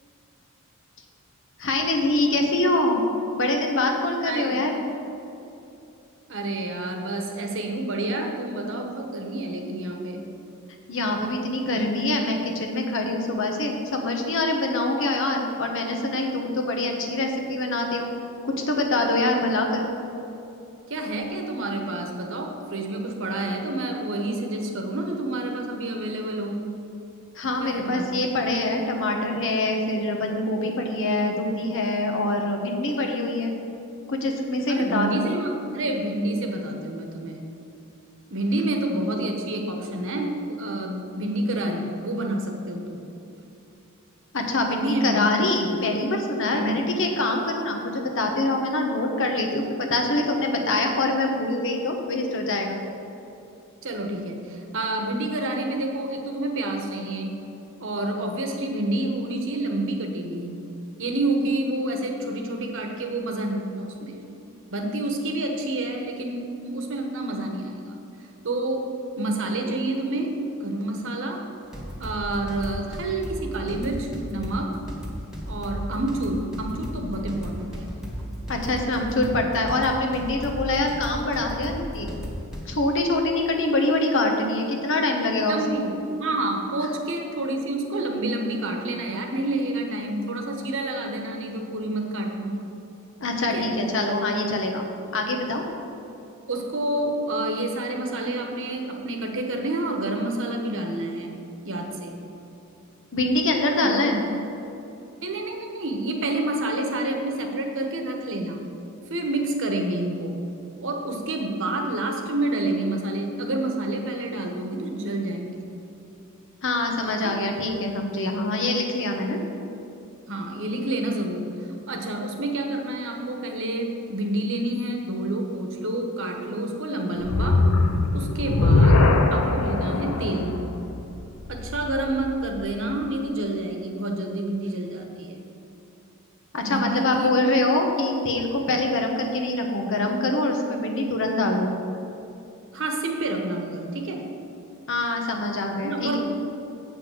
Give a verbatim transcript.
हाय रिद्धि, कैसी हो? बड़े दिन बाद कॉल कर रहे हो हाय। यार। अरे यार, बस ऐसे ही हूँ। बढ़िया। तुम बताओ, बहुत गर्मी है लेकिन यहाँ पे। यहाँ पे भी इतनी गर्मी है, मैं किचन में खड़ी हूँ सुबह से, समझ नहीं आ रहा बनाऊँ क्या यार। और मैंने सुना है तुम तो बड़ी अच्छी रेसिपी बनाते हो, कुछ तो बता दो यार, भला करो। क्या है, क्या तुम्हारे पास बताओ। फ्रिज में कुछ पड़ा है तो मैं वही सजेस्ट करूँ ना, जो तुम्हारे पास अभी अवेलेबल हो। हाँ, क्या है मेरे पास तुम्हारे ये पास? पड़े हैं, टमाटर है, फिर बंद गोभी पड़ी है, धोनी है और भिंडी पड़ी हुई है। कुछ इसमें से अरे बता भिंडी दो। से अरे भिंडी से बताती हूँ मैं तुम्हें। भिंडी में तो बहुत ही अच्छी एक ऑप्शन है। अ, भिंडी करारी वो बना सकते हो तुम। अच्छा, भिंडी भिंडी। करारी? पहली बार सुना है मैंने। ठीक है, एक काम करो ना, मुझे बताते रहो, मैं ना नोट कर लेती हूँ, फिर पता चले तुमने बताया और मैं भूल गई तो वेस्ट हो जाएगा। चलो ठीक है। अ, भिंडी करारी में देखो, एक तो तुम्हें प्याज चाहिए। और ऑब्वियसली भिंडी होनी चाहिए लंबी कटी हुई। ये नहीं हो कि वो ऐसे छोटी छोटी काट के, वो मज़ा नहीं आता उसमें। बनती उसकी भी अच्छी है लेकिन उसमें उतना मज़ा नहीं आएगा। तो मसाले चाहिए तुम्हें। गरम मसाला और हल्की सी काली मिर्च, नमक और अमचूर। अमचूर तो बहुत इम्पोर्टेंट है। अच्छा, इसमें अमचूर पड़ता है। और आपने भिंडी जो बोला यार, काम बढ़ाते हैं भिंडी, छोटी छोटी नहीं कटनी, बड़ी बड़ी काटनी है, कितना टाइम लगेगा एकदम। उसमें? हाँ हाँ, पोंछ के थोड़ी सी उसको लंबी लंबी काट लेना यार, नहीं लगेगा टाइम। थोड़ा सा चीरा लगा देना, नहीं तो पूरी मत काटना। अच्छा ठीक है। ठीक है, चलो हाँ ये चलेगा। आगे बताओ। उसको अ, ये सारे मसाले आपने अपने इकट्ठे करने हैं और गरम मसाला भी डालना है, याद से। भिंडी के अंदर डालना है? नहीं नहीं नहीं नहीं नहीं, ये पहले मसाले सारे अपने सेपरेट करके रख लेना। फिर मिक्स करेंगे इनको और उसके बाद लास्ट में डालेंगे मसाले। अगर मसाले पहले डाल दोगे तो जल जाएंगे। हाँ समझ आ गया, ठीक है समझे। हाँ हाँ, ये लिख लिया मैंने। हाँ, ये लिख लेना ज़रूर। अच्छा, उसमें क्या करना है आपको, पहले भिंडी लेनी है। धो लो, पोंछ लो, काट लो उसको लंबा लंबा। उसके बाद आपको लेना है तेल। अच्छा, गरम मत कर देना, नहीं तो जल जाएगी। बहुत जल्दी भिंडी जल जाती है। अच्छा, मतलब आप बोल रहे हो कि तेल को पहले गरम करके नहीं रखो, गरम करो और उसमें भिंडी तुरंत डालो? हाँ, सिम पे रखना होगा, ठीक है हाँ समझ आ गया, ना। और ठीक है।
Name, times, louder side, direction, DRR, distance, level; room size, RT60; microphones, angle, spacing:
voice 1, 1.6-3.0 3.3-4.8 10.9-18.1 18.4-19.9 27.3-33.5 34.1-35.2 44.3-52.8 78.5-82.1 82.7-85.8 93.2-94.8 95.1-95.6 103.1-104.2 116.6-119.4 136.5-141.8 144.9-146.2, left 2 dB, 60° left, 3 dB, 1.2 m, -24 dB
voice 2, 4.2-4.6 6.3-10.3 20.9-26.6 27.6-28.2 34.7-37.4 38.3-43.0 44.7-45.2 46.5-46.7 53.8-57.4 57.8-60.5 61.0-64.2 64.7-68.0 68.4-68.9 69.2-70.3 70.6-71.5 72.0-74.8 75.5-77.9 85.5-92.6 93.4-93.7 96.5-101.3 101.6-102.1 103.8-103.9 105.2-108.6 109.1-110.3 110.8-115.7 117.1-117.4 120.3-121.5 121.9-127.6 128.1-130.6 131.5-135.4 136.6-137.4 142.7-144.3 145.7-146.2, right 1 dB, 65° right, 3 dB, 1.2 m, -28 dB
sound 1, 71.6-82.8, equal, 5° right, 1.6 m, -35 dB
Demon Lion Monster Growl Roar, 127.2-132.5, left 2 dB, 90° left, 0.7 m, -21 dB
8.0 x 5.6 x 7.7 m, 2.8 s
head